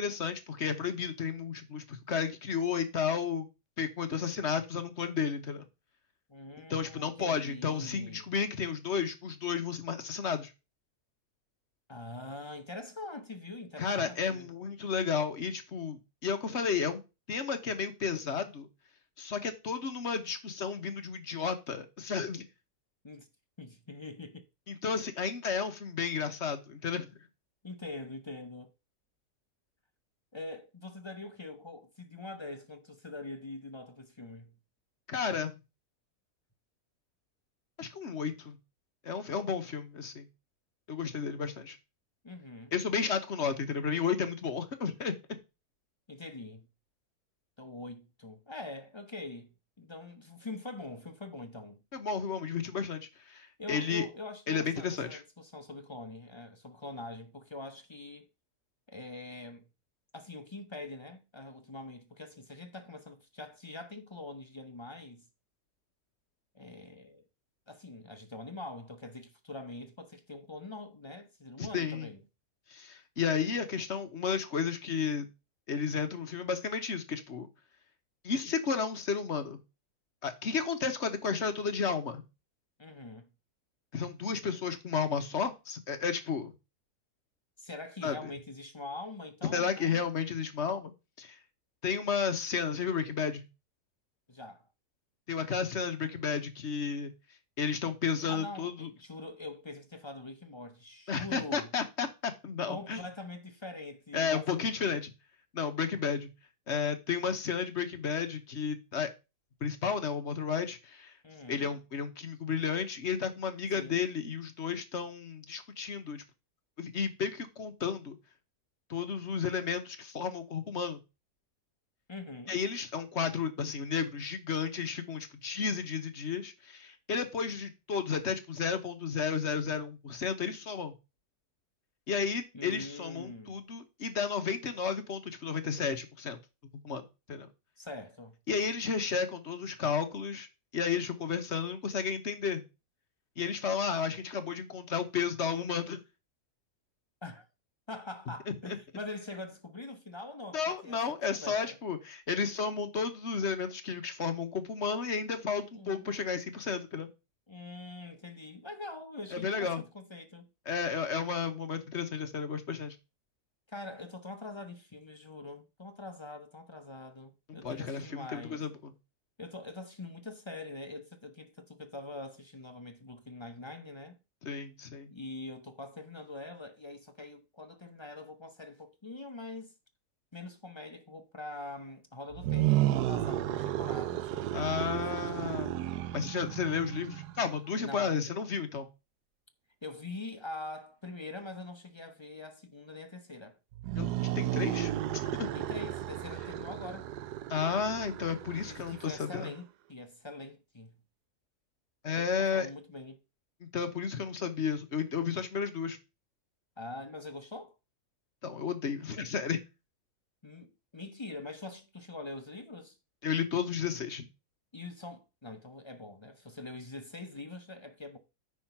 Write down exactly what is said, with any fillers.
interessante, porque é proibido ter múltiplos, porque o cara que criou e tal cometeu assassinato usando um clone dele, entendeu? Hum, então, tipo, não pode. Então, se descobrirem que tem os dois, os dois vão ser assassinados. Ah, interessante, viu? Interessante. Cara, é muito legal. E, tipo, e é o que eu falei, é um tema que é meio pesado, só que é todo numa discussão vindo de um idiota, sabe? Então, assim, ainda é um filme bem engraçado, entendeu? Entendo, entendo. É, você daria o quê? Se de um a dez, quanto você daria de, de nota pra esse filme? Cara, acho que um oito. É um, é um bom filme, assim. Eu gostei dele bastante. Uhum. Eu sou bem chato com nota, entendeu? Pra mim, oito é muito bom. Entendi. Então, oito. É, ok. Então, o filme foi bom. O filme foi bom, então. Foi bom, foi bom. Me divertiu bastante. Eu, ele eu, eu acho ele é bem interessante. Essa discussão sobre clone, é, sobre clonagem, porque eu acho que é, assim, o que impede, né, ultimamente, porque assim, se a gente tá começando, já, se já tem clones de animais, é, assim, a gente é um animal, então quer dizer que futuramente pode ser que tenha um clone, não, né, ser humano também. E aí a questão, uma das coisas que eles entram no filme é basicamente isso, que é tipo, e se você clonar um ser humano? O que que acontece com a, com a história toda de alma? Uhum. São duas pessoas com uma alma só? É, é tipo... Será que sabe? Realmente existe uma alma? Então, Será que realmente existe uma alma? Tem uma cena, você viu Breaking Bad? Já. Tem aquela cena de Breaking Bad que eles estão pesando ah, não, todo... Juro, eu pensei que você ia falar do Rick e Morty. Juro. Não. Completamente diferente. É, um pouquinho diferente. Não, Breaking Bad. É, tem uma cena de Breaking Bad que... Ah, o principal, né, o Walter White... Hum. Ele, é um, ele é um químico brilhante e ele tá com uma amiga Sim. dele e os dois estão discutindo tipo, e meio que contando todos os elementos que formam o corpo humano. Uhum. E aí eles, é um quadro assim, negro gigante, eles ficam tipo dias e dias e dias e depois de todos, até tipo zero vírgula zero zero zero um por cento, eles somam. E aí eles hum. somam tudo e dá noventa e nove vírgula noventa e sete por cento do corpo humano, entendeu? Certo. E aí eles rechecam todos os cálculos. E aí eles estão conversando e não conseguem entender. E eles falam, ah, acho que a gente acabou de encontrar o peso da alma humana. Mas eles chegam a descobrir no final ou não? Não, não, é só, tipo, eles somam todos os elementos químicos que formam o corpo humano e ainda falta um hum. pouco pra chegar em cem por cento, entendeu? Hum, entendi. Legal, eu achei é bem legal. Conceito. É, é uma, um momento interessante da série, eu gosto bastante. Cara, eu tô tão atrasado em filmes, juro. Tão atrasado, tão atrasado. Não eu pode, cara, filme tem muita coisa boa. Eu tô, eu tô assistindo muita série, né? Eu, eu tinha dito que eu tava assistindo novamente Brooklyn Nine-Nine, né? Sim, sim. E eu tô quase terminando ela. E aí, só que aí, quando eu terminar ela, eu vou pra uma série um pouquinho mais... Menos comédia, que eu vou pra um, Roda do Tempo. Ah... Mas você, já, você leu os livros? Calma, duas temporadas. Não. Você não viu, então? Eu vi a primeira, mas eu não cheguei a ver a segunda nem a terceira. Eu, tem três? Tem três. A terceira terminou agora. Ah, então é por isso que eu não tô sabendo. Excelente, excelente. É... Muito bem. Então é por isso que eu não sabia. Eu, eu vi só as primeiras duas. Ah, mas você gostou? Não, eu odeio a série. M- Mentira, mas tu, tu chegou a ler os livros? Eu li todos os dezesseis. E são... Não, então é bom, né? Se você leu os dezesseis livros, é porque é bom.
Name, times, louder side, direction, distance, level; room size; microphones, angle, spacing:
voice 1, 0.0-3.5 3.8-5.6 6.7-10.5 13.8-17.0 17.3-18.7 19.2-22.5 24.7-27.1 35.1-35.6 37.8-38.6 39.0-40.2 40.9-41.8 42.7-45.4 51.9-54.0 54.5-55.2 71.6-72.1 72.7-75.3 75.7-77.5 78.2-79.6 80.2-82.2 83.9-86.5 88.0-88.3 89.4-90.9 91.2-91.4 91.8-93.4 95.3-97.1 97.6-98.9 101.1-103.0 104.1-105.1 105.5-106.3 106.7-109.1 109.6-111.1 111.5-116.2 116.8-118.2 118.9-121.0 122.5-130.9 132.1-136.4 136.8-137.0 137.3-137.5 138.5-140.5 140.7-142.6 143.4-146.0 148.5-148.8 150.5-157.1 159.3-159.8 160.7-163.0 167.5-168.9 174.4-175.1 184.5-185.7 186.1-188.9 194.0-194.1 194.3-195.5 197.5-199.5 202.0-202.7 203.6-206.0 208.4-209.6 213.2-214.3, left 6 dB, 50° left, 1.2 m, -32 dB
voice 2, 6.3-8.2 11.9-14.5 23.0-23.3 23.6-24.4 27.6-28.7 30.3-34.6 42.2-42.8 46.1-46.7 47.6-51.8 53.6-58.3 58.9-59.7 60.1-65.3 66.5-67.2 67.7-72.2 82.8-83.3 87.6-90.0 94.3-94.7 98.3-101.7 102.7-105.0 111.2-111.7 113.8-114.0 122.1-122.6 132.5-133.6 137.8-138.4 147.2-147.5 147.9-151.0 151.3-151.8 155.7-156.1 157.5-160.5 163.7-168.7 169.4-174.2 175.1-179.7 180.3-184.7 185.0-185.5 187.7-188.2 189.8-193.6 195.5-197.1 198.5-201.0 202.2-203.2 206.8-207.7 210.4-213.0 214.7-218.2, left 2 dB, 30° left, 0.5 m, -44 dB
sound 1, 182.3-187.5 193.7-199.4, right 14 dB, 90° right, 1.2 m, -33 dB
9.4 x 3.6 x 5.9 m
omnidirectional pair, 1.7 m